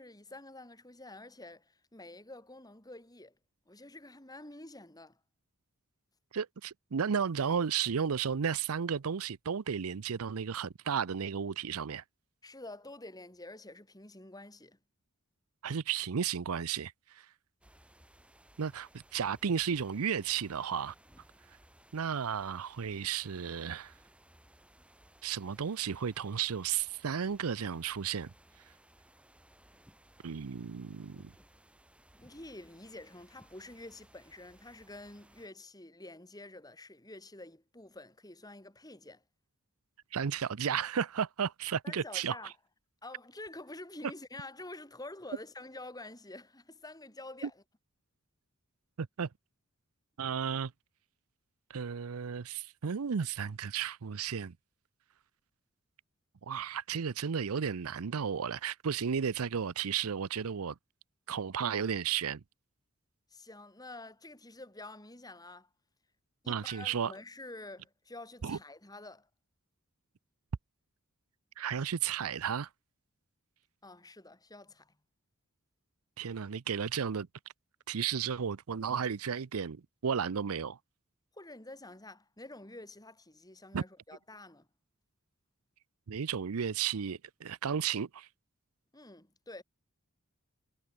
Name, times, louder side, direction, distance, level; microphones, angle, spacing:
voice 1, 0.0-3.4 3.7-5.2 12.4-14.8 32.2-39.2 41.8-42.5 43.0-47.6 63.3-65.7 66.4-69.3 73.8-74.9 81.3-84.7 88.9-89.6, left 2 dB, 20° left, 4.0 m, -48 dB
voice 2, 6.3-12.0 15.6-17.3 18.6-20.9 21.9-23.9 25.2-28.3 30.2-31.3 40.1-42.4 49.0-49.3 50.2-50.7 51.7-54.5 56.4-60.8 61.3-62.4 66.5-67.1 68.4-68.6 71.6-72.7 76.2-77.3 77.9-80.8 83.7-83.8 86.1-88.3, right 7 dB, 90° right, 0.6 m, -33 dB
sound 1, 17.6-35.5, right 1 dB, 5° right, 6.8 m, -62 dB
head